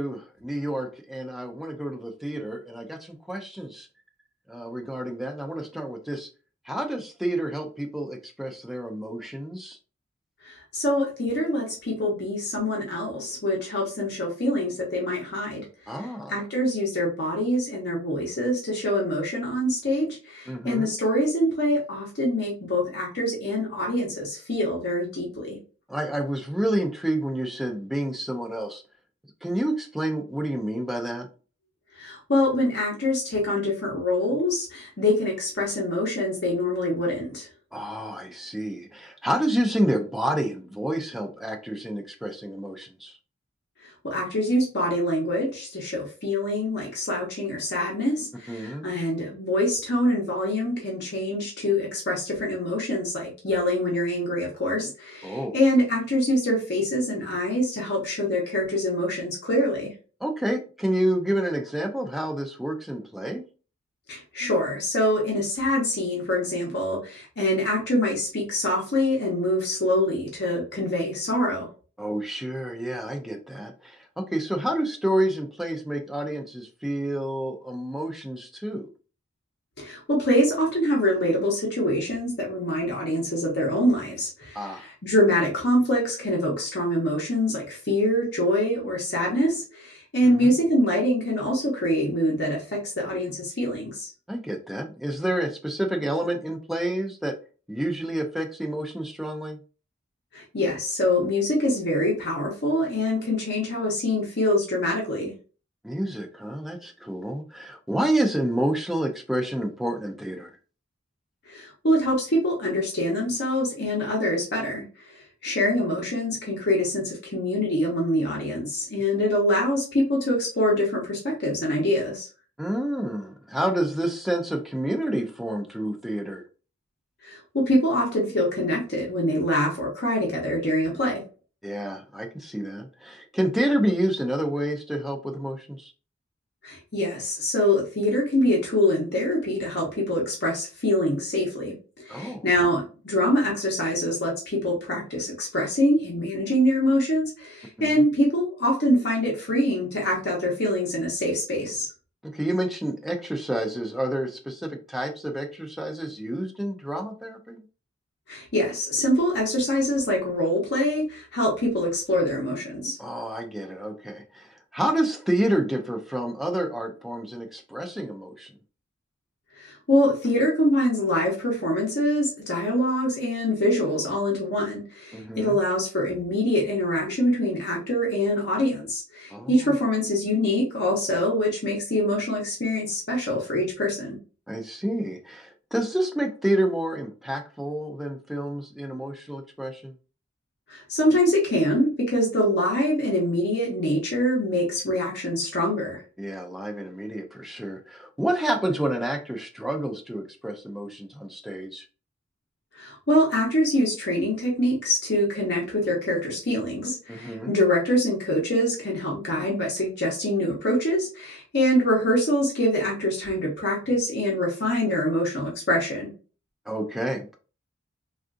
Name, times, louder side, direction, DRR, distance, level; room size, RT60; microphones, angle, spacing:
voice 1, 0.0-3.9 4.5-6.3 6.7-9.8 15.9-16.4 20.5-20.9 25.9-28.8 29.4-31.3 37.7-43.2 48.5-48.9 55.2-55.6 60.2-63.4 72.0-78.9 84.5-84.9 90.2-90.5 94.3-97.3 97.7-99.6 105.8-110.5 122.6-126.4 131.6-135.9 142.1-142.4 147.8-148.0 152.2-157.6 163.0-168.5 175.1-175.6 179.3-179.7 184.5-189.9 196.2-201.8 207.1-207.6 216.7-217.4, right 1 dB, ahead, 2 dB, 0.4 m, -29 dB
voice 2, 10.4-25.6 32.0-37.5 43.8-59.9 64.1-71.7 79.8-94.1 100.3-105.3 111.5-122.3 127.2-131.2 136.6-151.9 158.3-163.0 169.6-184.2 190.7-196.0 202.7-216.1, left 1 dB, 55° left, -2 dB, 0.8 m, -25 dB
3.5 x 2.4 x 2.5 m, 0.36 s
head